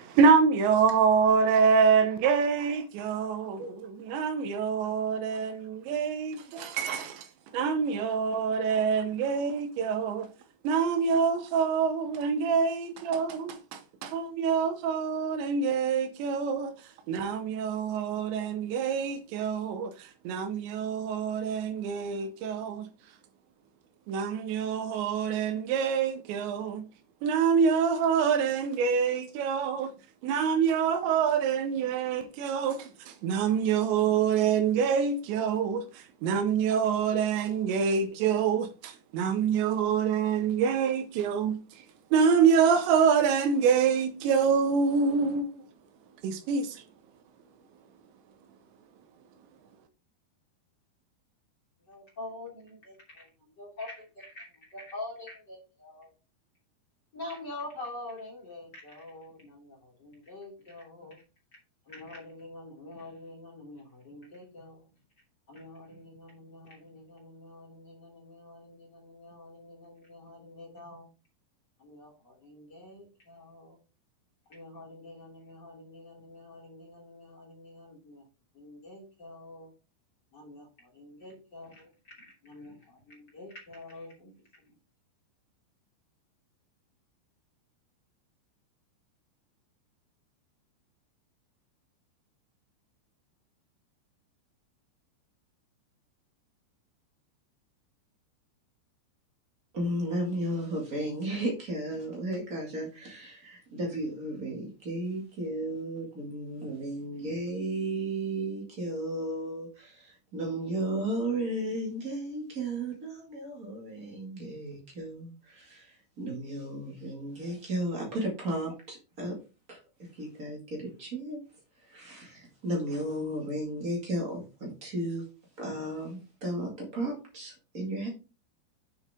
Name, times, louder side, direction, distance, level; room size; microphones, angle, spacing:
voice 1, 0.0-7.3 7.5-10.3 10.6-16.7 17.1-22.9 24.1-26.8 27.2-29.9 30.2-41.6 42.1-45.6 46.2-46.8, right 6 dB, 80° right, 3.0 m, -26 dB
voice 2, 51.9-56.1 57.1-61.2 61.9-64.8 65.5-71.0 71.8-73.8 74.5-78.2 78.5-79.7 80.3-81.9 82.2-84.3, left 2 dB, 25° left, 2.8 m, -46 dB
voice 3, 99.7-119.3 119.7-121.4 121.8-125.2 125.6-128.1, right 1 dB, 60° right, 0.9 m, -34 dB
8.4 x 6.9 x 3.6 m
omnidirectional pair, 5.3 m